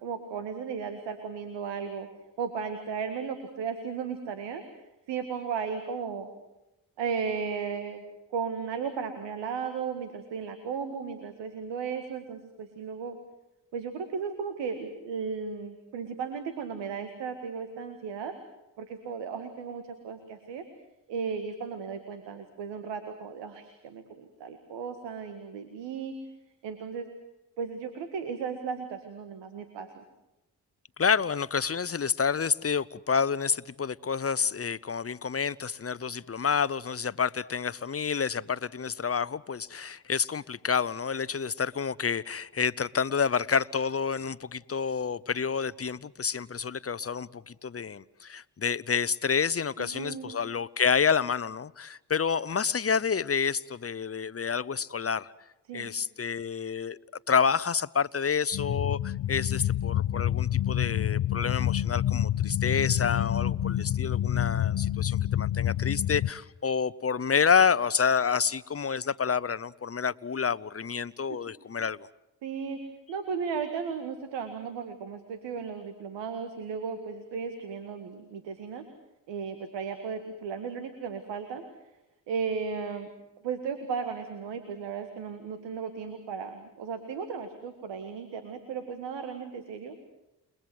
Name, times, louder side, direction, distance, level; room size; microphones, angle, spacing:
voice 1, 0.0-2.1 2.4-6.3 7.0-8.0 8.3-13.2 13.7-18.3 18.8-20.6 21.1-26.1 26.6-27.1 27.6-30.0 49.8-50.4 55.7-55.9 71.3-71.4 72.4-72.8 73.1-78.8 79.3-81.6 82.3-83.1 83.4-90.1, right 6 dB, 85° right, 2.0 m, -35 dB
voice 2, 31.0-55.3 55.7-57.0 57.3-72.1, left 6 dB, 35° left, 1.0 m, -29 dB
sound 1, 58.5-66.3, left 11 dB, 65° left, 0.9 m, -28 dB
30.0 x 21.0 x 8.0 m
supercardioid pair, 45°, 42 cm